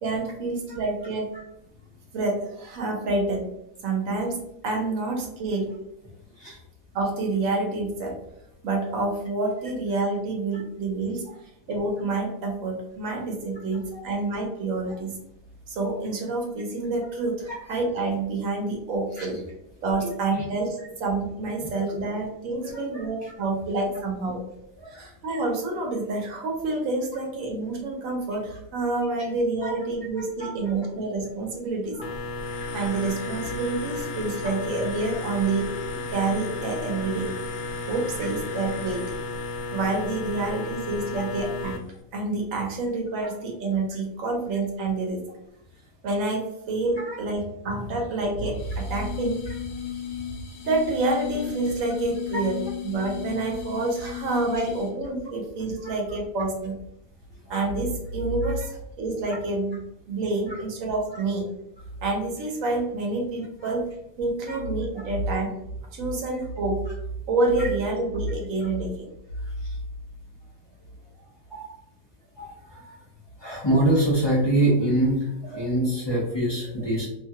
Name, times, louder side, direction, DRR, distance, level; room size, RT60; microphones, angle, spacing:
voice 1, 0.0-1.3 2.1-3.5 3.8-5.7 6.9-8.2 8.6-11.2 11.7-15.1 15.7-19.4 19.8-24.4 24.9-32.0 32.7-35.7 36.1-37.3 37.9-39.1 39.7-41.8 42.1-45.3 46.0-49.4 50.6-56.7 57.5-59.8 60.1-61.5 62.0-63.9 64.2-65.6 65.9-66.8 67.3-69.1, right 2 dB, 60° right, 0 dB, 1.0 m, -28 dB
voice 2, 22.6-23.3 24.8-25.0 29.6-29.7 30.4-30.5 41.1-41.3 47.0-47.2 55.8-55.9 64.5-64.6 66.2-66.3 67.6-67.7 69.6-69.8 71.5-71.7 72.4-73.0 73.4-77.0, right 1 dB, 40° left, -6 dB, 0.3 m, -25 dB
sound 1, 32.0-41.8, left 3 dB, 90° left, 1.2 m, -33 dB
sound 2, 48.6-55.1, left 10 dB, 70° left, 1.0 m, -35 dB
3.1 x 2.3 x 2.8 m, 0.81 s
omnidirectional pair, 1.8 m